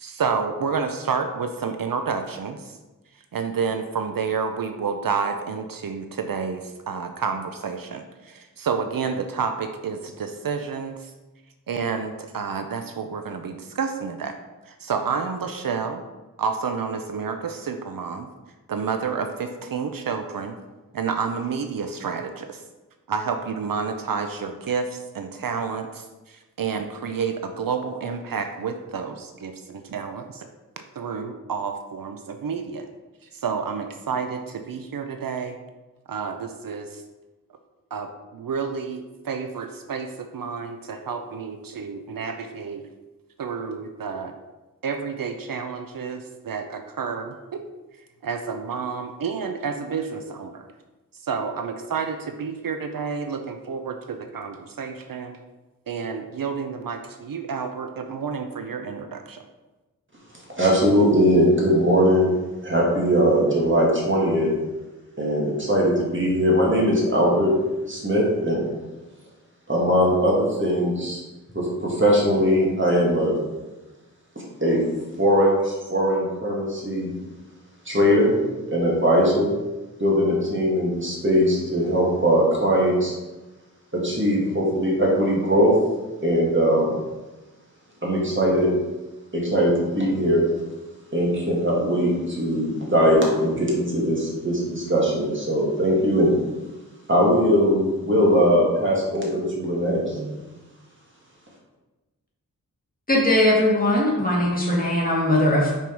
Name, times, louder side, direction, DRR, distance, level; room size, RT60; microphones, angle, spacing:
voice 1, 0.0-2.8 3.3-11.1 11.7-14.3 14.7-16.0 16.4-18.3 18.7-20.6 20.9-22.6 23.1-30.5 31.0-32.9 33.3-35.6 36.1-37.0 37.9-42.8 43.4-44.3 44.8-47.6 48.2-50.7 51.2-55.4 55.9-59.4, right 5 dB, 75° right, 6 dB, 0.5 m, -29 dB
voice 2, 60.6-62.3 62.6-64.5 65.2-67.5 67.9-68.6 69.7-71.2 71.6-73.3 74.6-74.8 75.2-77.1 77.9-78.4 78.7-79.5 80.0-83.1 83.9-85.7 86.2-86.9 88.0-88.7 89.3-90.4 91.1-96.3 97.1-100.2, equal, 35° right, -4 dB, 1.9 m, -20 dB
voice 3, 103.1-105.7, left 1 dB, 25° left, -5 dB, 1.9 m, -20 dB
5.4 x 4.6 x 4.6 m, 1.1 s
wide cardioid pair, 75°, 34 cm